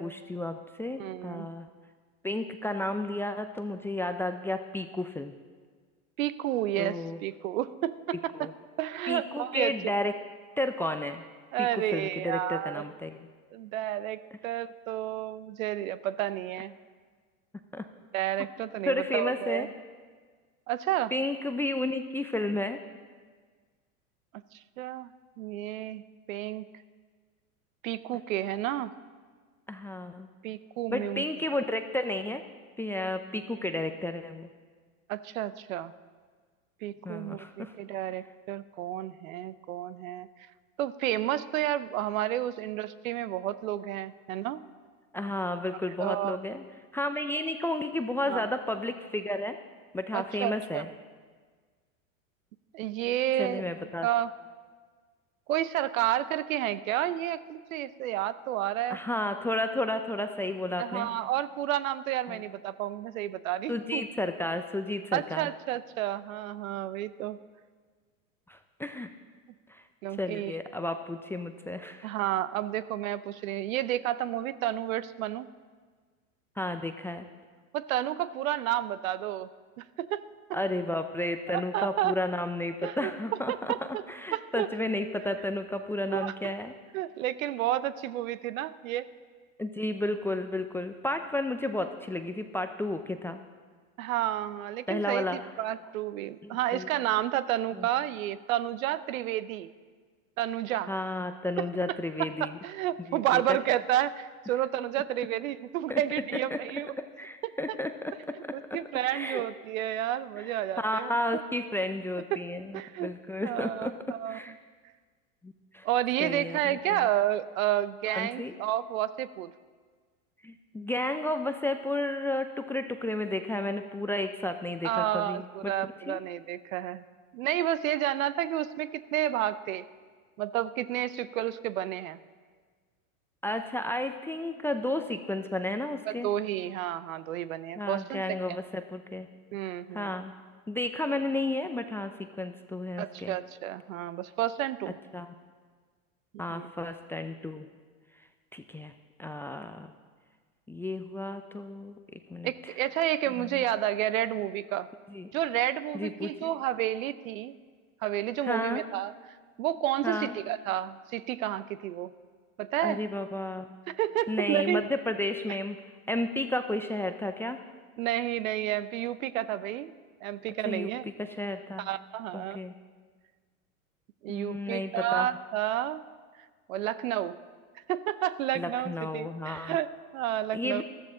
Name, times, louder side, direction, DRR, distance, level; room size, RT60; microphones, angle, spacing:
voice 1, 0.0-1.7 2.2-5.4 6.8-7.2 8.3-8.5 9.1-10.1 10.6-11.2 11.6-13.2 17.7-17.9 18.9-19.7 21.1-22.8 29.7-30.3 30.9-32.4 32.8-34.5 37.0-37.7 45.1-46.6 46.9-49.6 49.9-50.9 53.4-54.1 58.9-61.1 62.3-62.4 63.7-65.5 68.5-69.1 69.7-69.8 70.2-72.1 76.6-77.3 80.5-83.7 84.1-86.7 89.6-93.4 94.9-95.4 96.4-96.9 97.8-97.9 100.9-102.6 103.1-103.6 105.9-106.0 106.5-106.6 107.2-108.8 109.1-109.4 110.4-110.5 110.8-113.9 114.3-114.5 115.4-115.9 116.2-117.1 118.1-118.5 120.4-125.7 126.1-126.2 133.4-136.3 137.8-139.3 139.6-140.3 140.7-143.4 145.1-145.3 146.4-147.7 148.5-148.9 149.2-149.9 150.7-152.7 153.4-153.6 155.1-155.3 155.9-156.5 158.4-158.8 160.0-160.3 162.8-163.7 164.3-165.8 166.1-167.6 170.6-170.9 171.2-171.9 172.3-172.7 174.3-175.3 178.5-179.8 180.5-180.8, left 1 dB, 5° left, 7 dB, 0.3 m, -32 dB
voice 2, 1.0-1.5 6.2-8.5 8.8-9.9 11.5-12.8 13.5-16.7 18.1-19.7 20.7-21.1 24.5-25.1 25.4-26.0 26.3-26.7 27.8-28.9 30.4-31.2 35.1-35.9 36.8-40.3 40.8-44.6 45.9-46.4 48.3-48.5 50.1-50.8 52.7-53.6 54.0-54.3 55.5-59.0 60.8-64.0 65.1-67.4 70.0-70.5 72.0-75.5 77.7-79.5 79.8-80.2 80.5-80.6 81.5-82.1 82.8-83.1 83.5-84.0 84.3-84.7 86.1-86.3 86.9-89.1 94.0-99.7 100.4-100.9 101.6-101.7 102.2-106.9 108.5-111.4 112.3-112.4 112.7-113.1 113.4-114.4 115.8-119.5 124.8-127.0 127.3-129.8 130.4-132.2 136.1-138.6 139.5-140.2 143.0-145.0 146.5-146.7 152.4-154.9 155.3-157.6 158.0-159.1 159.6-162.1 162.6-163.0 163.9-164.8 168.0-169.9 170.2-171.1 171.8-172.6 174.2-176.0 176.7-177.4 177.8-180.8, right 13 dB, 75° right, 16 dB, 0.7 m, -31 dB
13.5 x 13.5 x 3.8 m, 1.5 s
hypercardioid pair, 105°, 41 cm